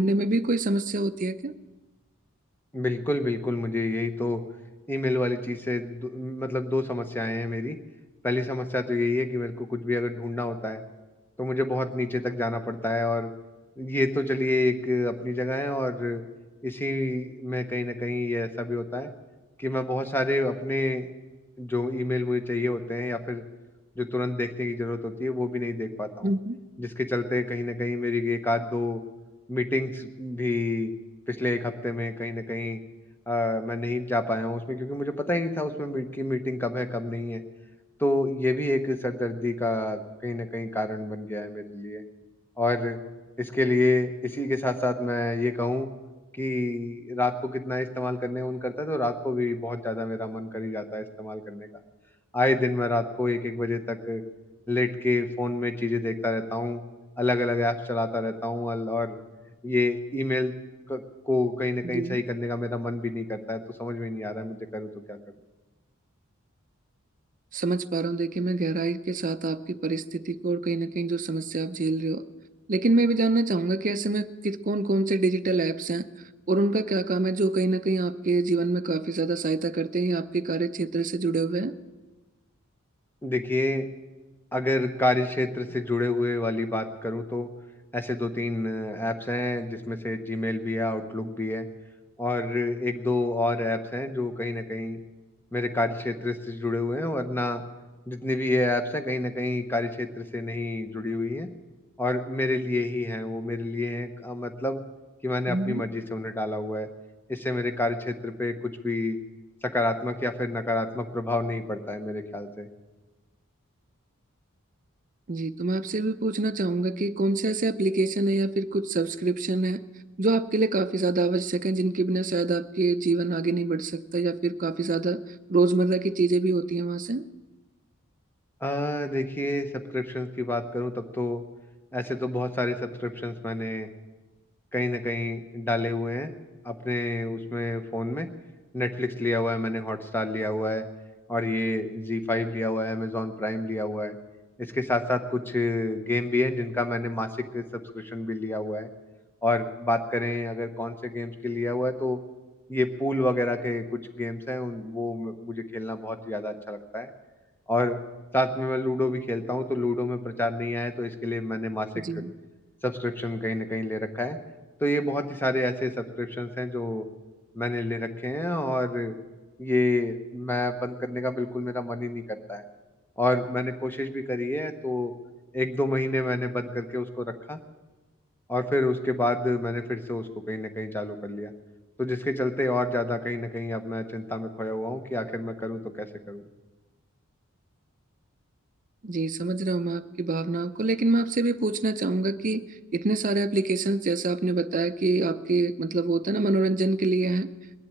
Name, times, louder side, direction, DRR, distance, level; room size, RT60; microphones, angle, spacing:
voice 1, 0.0-1.5 26.2-26.6 61.9-62.2 67.5-72.2 72.7-76.1 76.5-81.7 105.5-105.8 115.3-119.8 120.2-125.2 125.5-127.3 161.9-162.3 189.0-192.6 192.9-197.5, right 3 dB, 40° right, 11 dB, 0.5 m, -25 dB
voice 2, 2.7-4.4 4.9-7.8 8.2-10.8 11.4-13.3 13.8-16.2 16.6-19.1 19.6-21.1 21.6-23.4 24.0-26.3 26.8-29.0 29.5-30.9 31.3-32.8 33.3-37.4 38.0-42.0 42.6-43.0 43.4-45.9 46.4-51.7 52.3-54.2 54.7-56.8 57.2-59.2 59.6-60.5 60.9-65.2 83.2-83.9 84.5-87.5 87.9-91.7 92.2-95.0 95.5-97.6 98.1-101.5 102.0-104.8 105.2-106.9 107.3-109.2 109.6-112.7 128.6-131.4 131.9-133.9 134.7-136.3 136.6-138.3 138.7-140.8 141.3-144.1 144.6-147.6 147.9-148.9 149.4-152.2 152.7-157.1 157.7-158.0 158.3-161.9 162.1-162.2 162.8-164.4 164.8-167.1 167.5-169.2 169.6-172.6 173.2-175.1 175.5-177.6 178.5-181.5 182.0-186.5, left 2 dB, 10° left, 8 dB, 0.9 m, -28 dB
21.0 x 7.6 x 8.9 m, 1.2 s
head